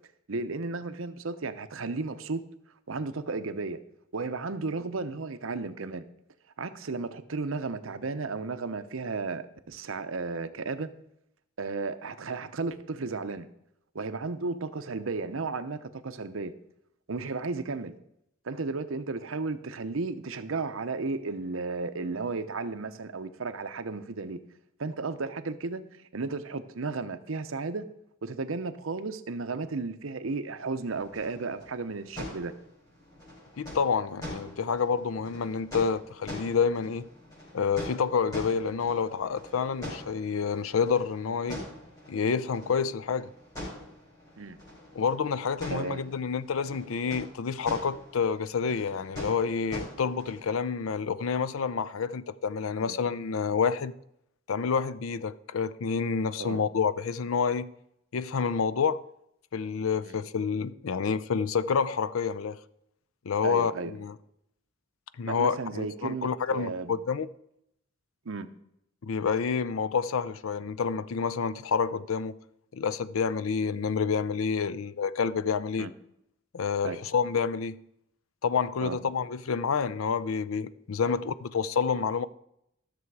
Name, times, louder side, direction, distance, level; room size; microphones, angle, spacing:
voice 1, 0.3-2.4 2.9-3.8 4.1-6.0 6.6-10.9 11.6-13.5 13.9-16.5 17.1-17.9 18.4-24.4 24.8-25.8 26.1-27.9 28.2-32.5 44.4-44.6 45.7-46.2 52.8-53.0 56.4-56.6 60.0-60.2 63.4-63.9 65.2-66.9 68.3-68.5 75.8-75.9 76.8-77.0 78.8-79.0 81.0-81.1, right 3 dB, 80° right, 0.8 m, -34 dB
sound 1, 30.8-50.6, left 1 dB, 15° left, 5.1 m, -44 dB
voice 2, 33.6-37.1 37.5-41.6 42.1-43.3 44.9-53.9 54.5-57.7 58.1-59.0 59.5-62.6 63.3-64.2 65.2-67.3 69.0-72.3 72.7-75.9 76.5-77.8 78.4-82.3, left 6 dB, 90° left, 0.5 m, -28 dB
13.5 x 6.9 x 4.8 m
head